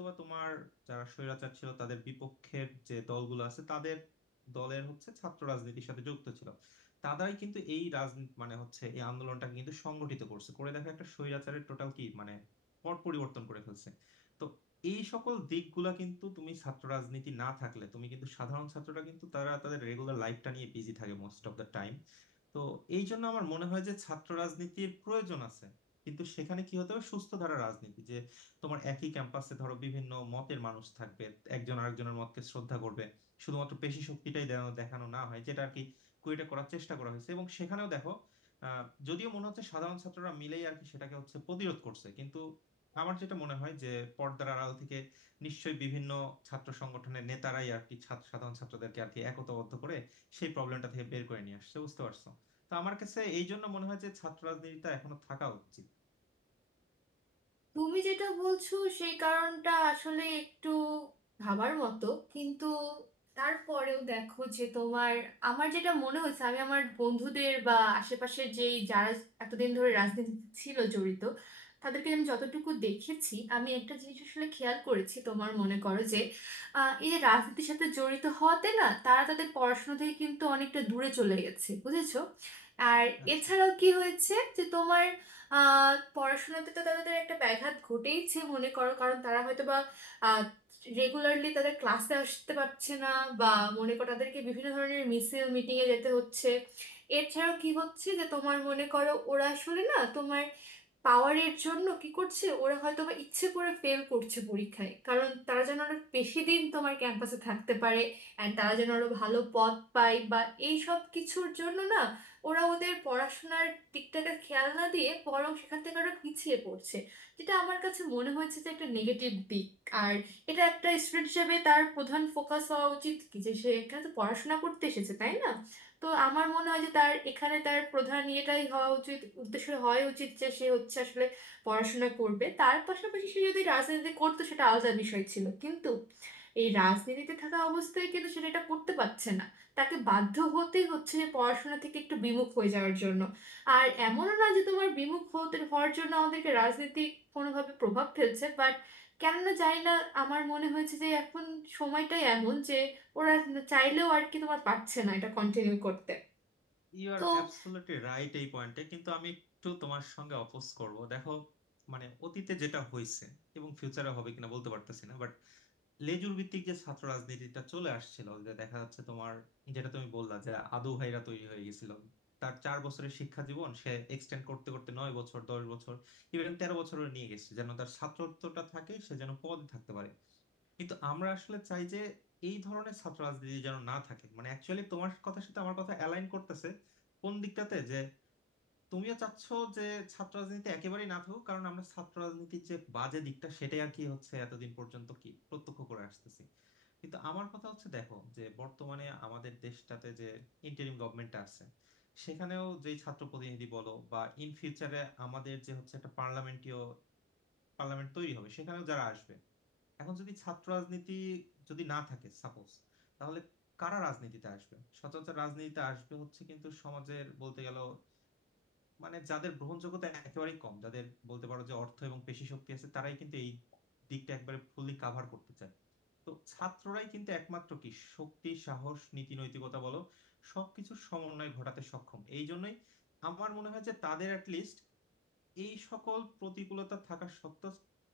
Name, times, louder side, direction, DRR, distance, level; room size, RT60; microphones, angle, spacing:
voice 1, 0.0-4.0 4.5-5.0 5.2-12.4 12.8-13.8 14.4-14.5 14.8-22.2 22.5-25.7 26.1-33.1 33.4-35.9 36.2-38.2 38.6-42.5 42.9-52.2 52.7-55.6 83.2-83.3 156.9-159.3 159.6-161.4 161.9-165.6 166.0-172.1 172.4-180.1 180.8-182.1 182.4-186.7 187.2-188.1 188.9-195.3 195.8-196.1 197.1-201.7 202.2-205.8 206.2-206.9 207.8-209.4 210.0-212.2 212.6-212.8 213.2-213.4 213.8-214.8 215.1-218.0 219.0-223.6 224.1-225.3 225.6-225.7 226.3-230.0 230.4-232.8 233.2-234.7 235.6-237.8, left 5 dB, 75° left, 9 dB, 0.4 m, -41 dB
voice 2, 57.8-61.1 61.4-63.0 63.4-69.2 69.5-90.5 90.8-100.8 101.0-119.7 119.9-139.5 139.8-156.2 157.2-157.5, right 1 dB, 10° right, 4 dB, 0.3 m, -32 dB
2.5 x 2.5 x 2.5 m, 0.29 s
head